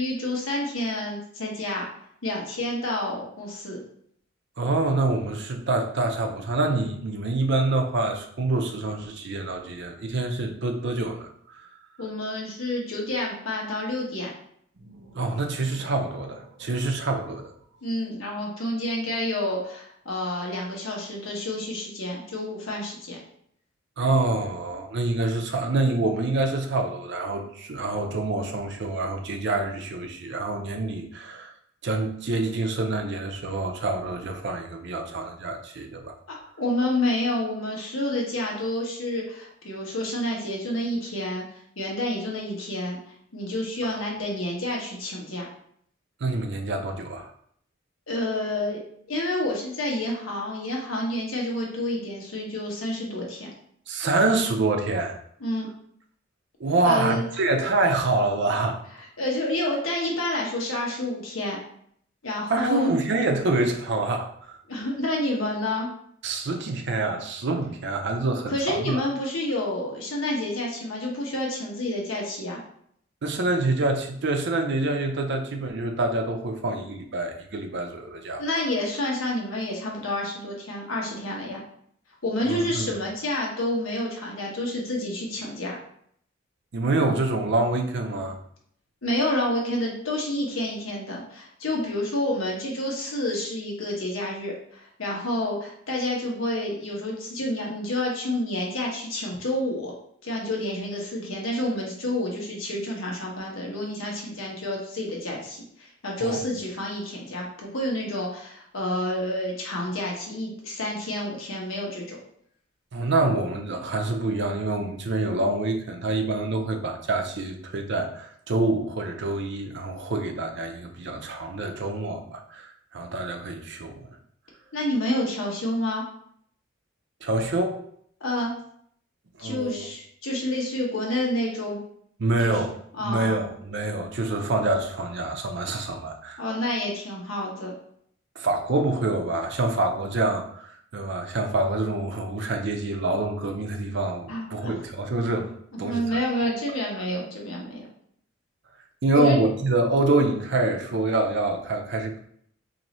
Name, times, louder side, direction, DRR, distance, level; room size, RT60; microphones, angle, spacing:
voice 1, 0.0-1.8 2.2-3.8 12.0-14.3 17.8-23.2 36.3-41.4 41.8-43.0 43.3-45.5 48.1-48.8 49.1-53.5 55.4-55.7 56.8-57.2 59.2-61.6 62.2-62.9 64.7-65.9 68.5-72.6 78.4-81.6 82.2-85.7 89.0-99.9 100.2-112.2 124.7-126.0 128.2-128.5 129.4-131.8 132.4-132.6 133.0-133.4 136.4-137.7 144.3-144.8 145.8-147.9 149.1-149.4, left 1 dB, 85° left, -1 dB, 1.1 m, -29 dB
voice 2, 4.6-11.7 14.8-17.5 24.0-31.5 31.8-36.1 46.2-47.3 53.9-55.2 56.6-58.8 62.5-64.6 66.2-69.0 73.2-78.4 82.4-82.9 86.7-88.4 99.3-99.4 106.2-106.4 112.9-124.2 127.2-127.8 129.4-129.9 132.2-132.7 133.0-136.4 138.4-145.5 145.8-146.0 149.0-152.2, right 2 dB, 60° right, 4 dB, 0.5 m, -26 dB
3.0 x 2.7 x 4.1 m, 0.65 s
head